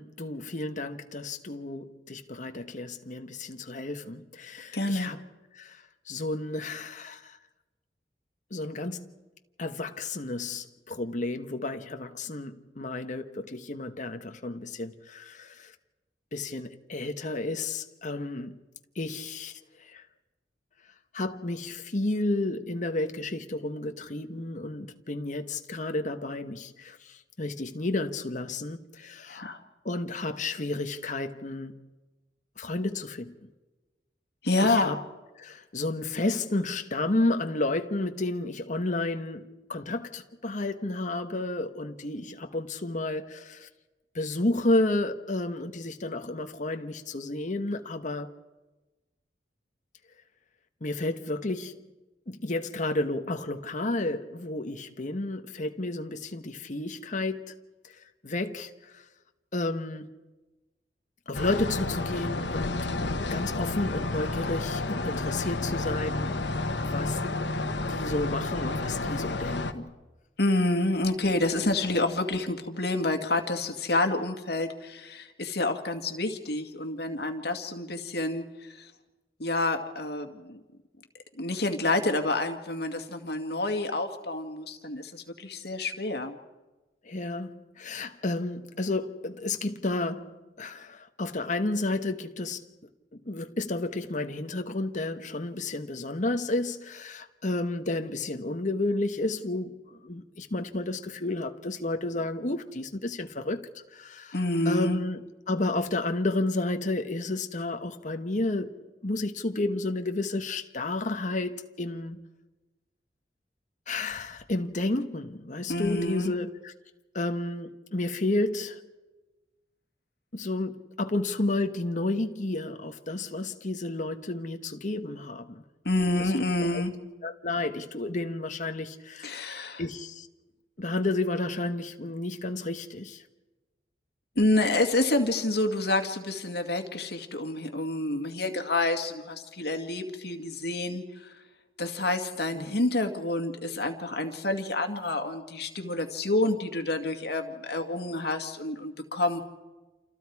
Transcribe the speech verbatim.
Du, vielen Dank, dass du dich bereit erklärst, mir 'n bisschen zu helfen. Ich Gerne. habe so 'n so 'n ganz erwachsenes Problem, wobei ich erwachsen meine, wirklich jemand, der einfach schon 'n bisschen bisschen älter ist. Ähm, ich habe mich viel in der Weltgeschichte rumgetrieben und bin jetzt grade dabei, mich richtig niederzulassen Ja. und habe Schwierigkeiten, Freunde zu finden. Ich habe Ja. so 'n festen Stamm an Leuten, mit denen ich online Kontakt behalten habe und die ich ab und zu mal besuche, ähm, und die sich dann auch immer freuen, mich zu sehen, aber mir fällt wirklich jetzt grade lo auch lokal, wo ich bin, fällt mir so 'n bisschen die Fähigkeit weg, ähm, auf Leute zuzugehen und ganz offen und neugierig und interessiert zu sein, was die so machen und was die so denken. Mhm, okay, das ist natürlich auch wirklich 'n Problem, weil grad das soziale Umfeld ist ja auch ganz wichtig. Und wenn einem das so 'n bisschen, ja, äh, nicht entgleitet, aber ein wenn man das noch mal neu aufbauen muss, dann ist das wirklich sehr schwer. Ja, ähm, also, äh, es gibt da auf der einen Seite gibt es w ist da wirklich mein Hintergrund, der schon 'n bisschen besonders ist, ähm, der 'n bisschen ungewöhnlich ist, wo ich manchmal das Gefühl habe, dass Leute sagen: „Uh, die ist 'n bisschen verrückt.“ Mhm. Ähm, aber auf der anderen Seite ist es da auch bei mir, muss ich zugeben, so 'ne gewisse Starrheit im im Denken, weißt du? Diese Mhm. ähm, mir fehlt so ab und zu mal die Neugier auf das, was diese Leute mir zu geben haben. Das Mhm, tut mir echt mhm. leid. Ich tue denen wahrscheinlich ich behandle sie wahrscheinlich nicht ganz richtig. Ne, es ist ja 'n bisschen so, du sagst, du bist in der Weltgeschichte umhe umhergereist und du hast viel erlebt, viel gesehen. Das heißt, dein Hintergrund ist einfach ein völlig anderer und die Stimulation, die du dadurch er errungen hast und und bekommen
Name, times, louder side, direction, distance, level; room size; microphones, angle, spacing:
voice 1, 0.0-5.2 5.5-7.4 8.5-9.1 9.6-15.7 16.3-18.6 18.9-20.0 21.1-29.4 29.8-31.8 32.6-33.3 34.6-35.0 35.4-43.7 44.1-48.3 50.8-51.9 52.3-57.5 57.8-57.9 58.2-59.0 59.5-60.1 61.3-66.4 66.8-67.2 67.9-69.9 87.0-92.7 93.2-104.4 104.6-105.2 105.5-108.7 109.0-112.2 113.9-116.7 117.1-118.8 120.3-125.6 126.2-126.3 126.6-126.8 127.2-130.3 130.8-133.2 142.5-142.7, left 2 dB, 45° left, 1.2 m, -31 dB
voice 2, 4.7-5.1 29.3-29.6 34.4-35.0 70.4-78.9 79.4-80.6 81.4-86.4 104.3-105.0 115.7-116.4 125.8-127.0 129.2-129.8 134.4-141.3 141.8-149.4, left 2 dB, 65° left, 2.2 m, -28 dB
sound 1, 61.3-69.7, left 2 dB, 80° left, 1.4 m, -31 dB
29.0 x 28.0 x 4.8 m
head